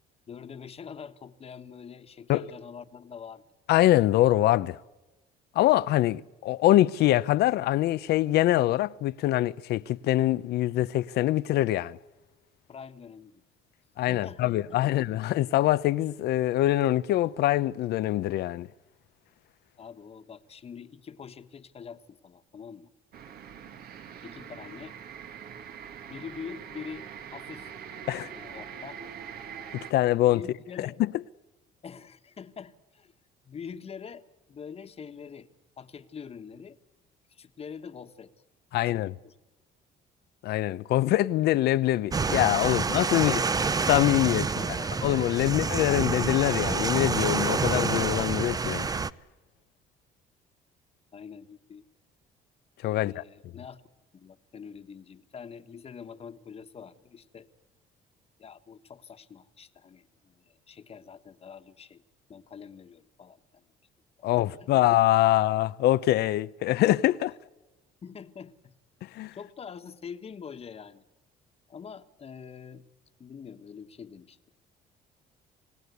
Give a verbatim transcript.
Dörde beşe kadar toplayan böyle şeker canavarları da vardı. Aynen doğru vardı. Ama hani on ikiye kadar hani şey genel olarak bütün hani şey kitlenin yüzde sekseni bitirir yani. Prime dönemi. Aynen tabii. Aynen. Sabah sekiz, e, öğlen on iki o prime dönemidir yani. Abi o bak şimdi iki poşetle çıkacaksın sabah, tamam mı? İki tane. Biri büyük, biri hafif. Orta. İki tane bounty. Büyüklere, büyüklere böyle şeyleri, paketli ürünleri, küçüklere de gofret. Aynen. Aynen. Gofret bir de leblebi. Ya oğlum nasıl bir samimiyet ya. Oğlum o leblebi veren dediler ya. Yemin ediyorum o kadar gururlandırıyor ki. Aynen. Çok acayip. Ee, ne yaptın bak sen öyle deyince. Bir tane lisede matematik hocası vardı. İşte ya bu çok saçma işte hani e, şeker zaten zararlı bir şey. Ben kalem veriyorum falan filan işte. Of ba, okey. Çok da aslında sevdiğim bir hoca yani. Ama e, bilmiyorum öyle bir şey demişti.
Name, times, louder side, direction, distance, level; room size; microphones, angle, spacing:
voice 1, 0.3-3.4 12.7-13.4 14.0-14.6 14.8-14.9 19.8-22.9 24.2-24.9 25.4-25.5 26.1-27.7 28.3-29.0 30.3-31.0 31.8-33.1 33.4-34.2 34.5-35.5 35.8-36.8 37.3-38.3 38.8-39.0 39.2-39.3 42.6-42.8 44.4-44.9 51.1-51.8 52.9-53.8 54.1-57.5 58.4-62.0 62.3-63.6 64.4-64.8 68.0-68.7 69.3-71.0 71.7-72.8 73.2-74.4, left 6 dB, 35° left, 1.5 m, -45 dB
voice 2, 3.7-4.8 5.5-12.0 14.0-18.7 28.1-28.3 29.9-30.4 31.0-31.1 38.7-39.1 40.4-43.4 43.9-44.8 45.0-48.9 52.8-53.2 64.2-67.3 69.1-69.3, left 15 dB, 75° left, 0.8 m, -24 dB
sound 1, 23.1-29.9, right 8 dB, 65° right, 2.3 m, -43 dB
sound 2, 42.1-49.1, right 4 dB, 20° right, 0.7 m, -28 dB
28.5 x 18.0 x 8.2 m
cardioid pair, 110°, 17 cm